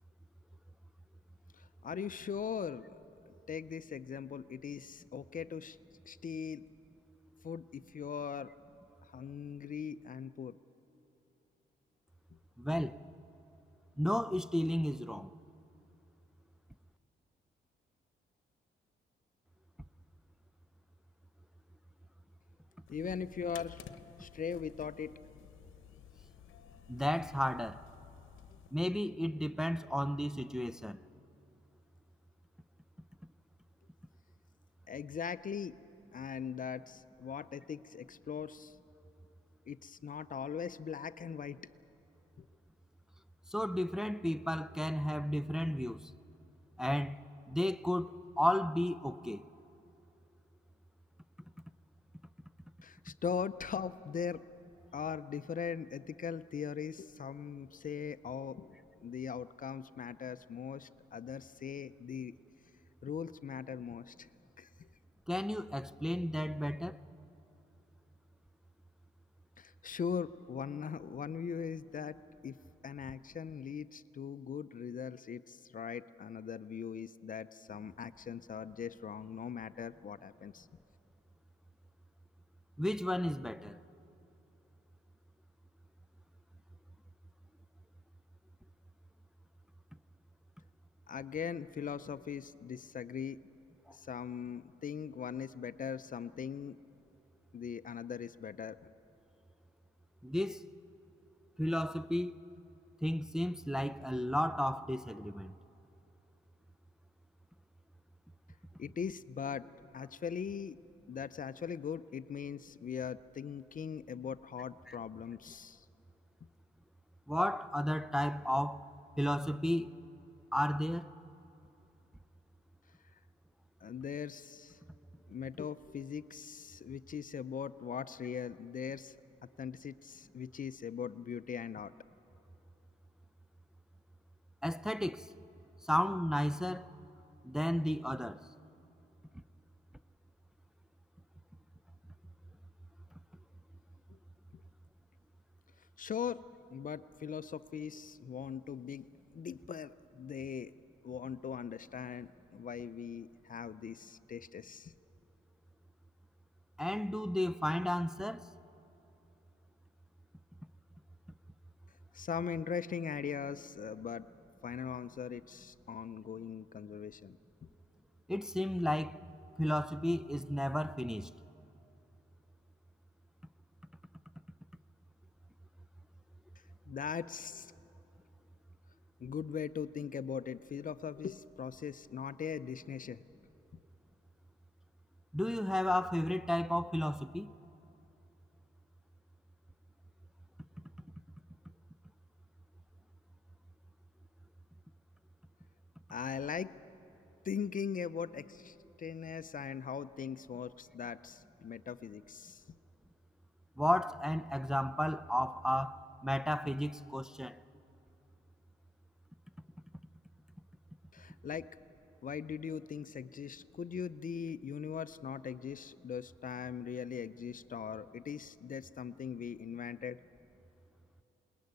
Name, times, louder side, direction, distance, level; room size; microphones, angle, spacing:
voice 1, 1.5-3.0 3.3-5.8 6.1-6.6 7.4-8.5 9.0-10.6 22.9-23.8 24.2-25.1 34.9-35.8 36.1-38.8 39.7-41.7 42.4-42.5 52.8-54.4 54.9-62.4 63.0-64.3 64.6-64.9 69.6-72.2 72.4-72.6 72.8-80.7 91.1-93.4 93.9-96.8 97.5-98.8 108.8-109.7 109.9-110.8 111.1-115.9 123.1-123.2 123.8-124.8 125.3-129.2 129.6-131.9 144.1-144.2 144.5-144.6 145.8-146.4 146.7-150.7 151.0-154.9 162.1-164.3 164.6-167.4 176.9-177.7 179.2-183.2 196.1-196.8 197.4-202.7 211.1-211.7 212.2-220.2, left 7 dB, 40° left, 0.6 m, -40 dB
voice 2, 12.6-13.0 14.0-15.3 26.9-27.8 28.7-31.0 43.5-46.0 46.8-47.2 47.5-48.1 48.4-49.4 65.3-67.0 82.8-83.8 100.2-100.6 101.6-102.3 103.0-105.5 114.9-115.0 117.3-118.9 119.2-119.9 120.5-121.1 134.6-135.3 135.8-136.9 137.4-138.4 156.8-158.4 168.3-169.2 169.6-171.3 185.3-187.5 203.8-207.6, equal, 5° right, 0.6 m, -33 dB
sound 1, 22.9-28.8, left 9 dB, 75° left, 1.0 m, -54 dB
20.5 x 20.0 x 9.5 m
supercardioid pair, 65°, 20 cm